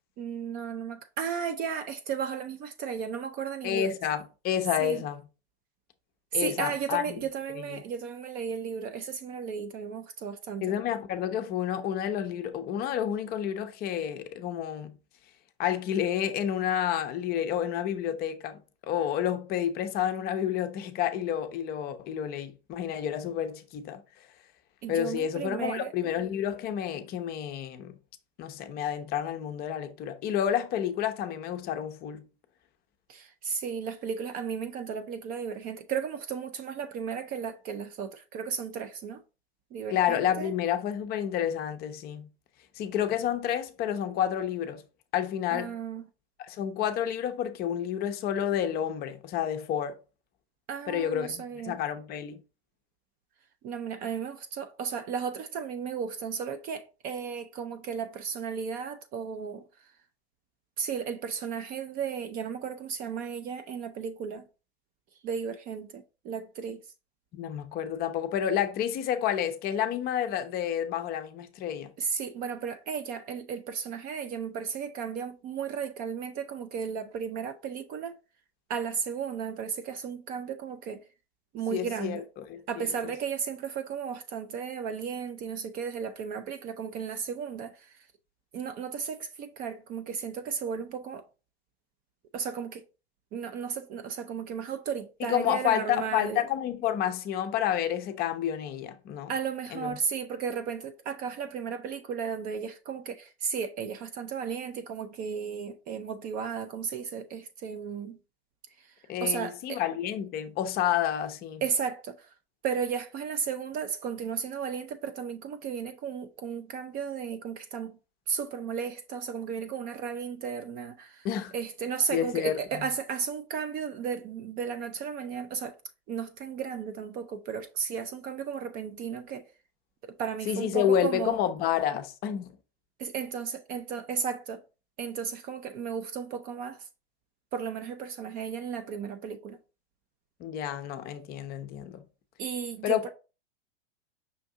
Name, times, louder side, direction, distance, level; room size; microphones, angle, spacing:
voice 1, 0.2-3.9 4.8-5.0 6.3-10.7 24.8-25.9 33.1-39.2 39.7-40.5 45.5-46.0 50.7-51.8 53.6-59.9 60.8-64.4 65.2-66.8 72.0-78.2 78.7-81.0 81.5-82.2 82.7-88.0 88.5-91.3 92.3-92.9 93.3-96.5 99.3-108.2 108.8-108.9 109.2-109.8 111.6-112.3 112.6-118.0 118.3-121.3 121.5-125.8 126.1-129.5 130.0-131.4 133.0-134.6 135.0-136.9 137.5-139.6 142.4-143.1, right 6 dB, 30° right, 0.4 m, -34 dB
voice 2, 3.6-5.2 6.3-7.2 10.6-14.9 15.6-24.0 24.9-28.0 28.4-32.2 39.9-42.3 42.8-44.8 45.1-45.7 46.4-50.0 50.9-52.4 67.3-71.9 81.7-82.2 82.5-82.9 95.2-99.3 99.7-99.9 109.1-111.6 121.2-121.5 122.1-122.8 130.5-132.5 140.4-142.0 142.8-143.0, left 10 dB, 30° left, 0.6 m, -30 dB
5.7 x 2.6 x 3.7 m
hypercardioid pair, 105°, 32 cm